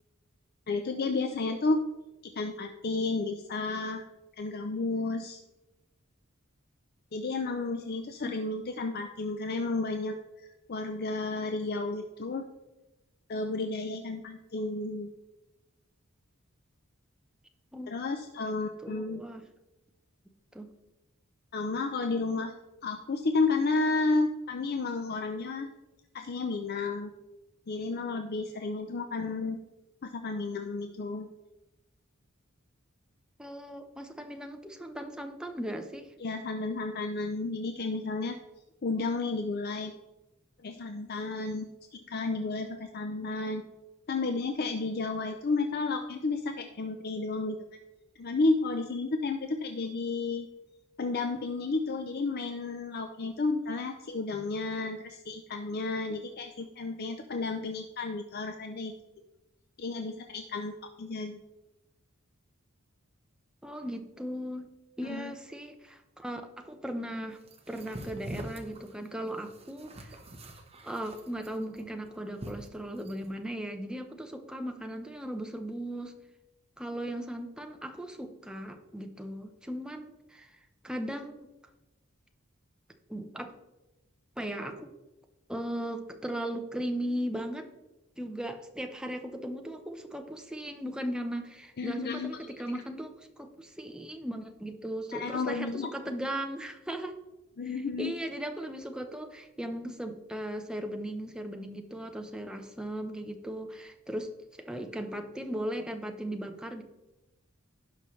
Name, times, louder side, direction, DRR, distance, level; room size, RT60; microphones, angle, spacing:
voice 1, 0.7-1.9 2.2-4.0 4.4-5.4 7.1-10.2 10.4-12.5 13.3-15.1 17.9-19.2 21.5-22.5 22.8-25.7 26.1-27.1 27.7-29.6 30.0-31.3 36.2-38.4 38.8-39.9 40.6-43.6 44.1-47.6 48.2-50.5 51.0-58.9 59.8-61.4 65.1-65.3 91.8-92.3 95.1-95.9 97.6-98.1, left 3 dB, 50° left, 6 dB, 0.5 m, -32 dB
voice 2, 18.8-19.4 20.5-20.7 33.4-36.1 63.6-64.7 65.0-67.4 67.7-70.2 70.8-76.2 76.8-80.6 80.8-81.5 83.1-83.5 84.4-84.9 85.5-87.7 88.2-97.1 97.7-104.3 104.6-106.8, right 1 dB, 5° right, 5 dB, 0.8 m, -37 dB
Backpack Shuffling, 67.4-73.3, right 1 dB, 30° right, 1.1 m, -45 dB
17.0 x 5.6 x 3.2 m, 1.0 s
head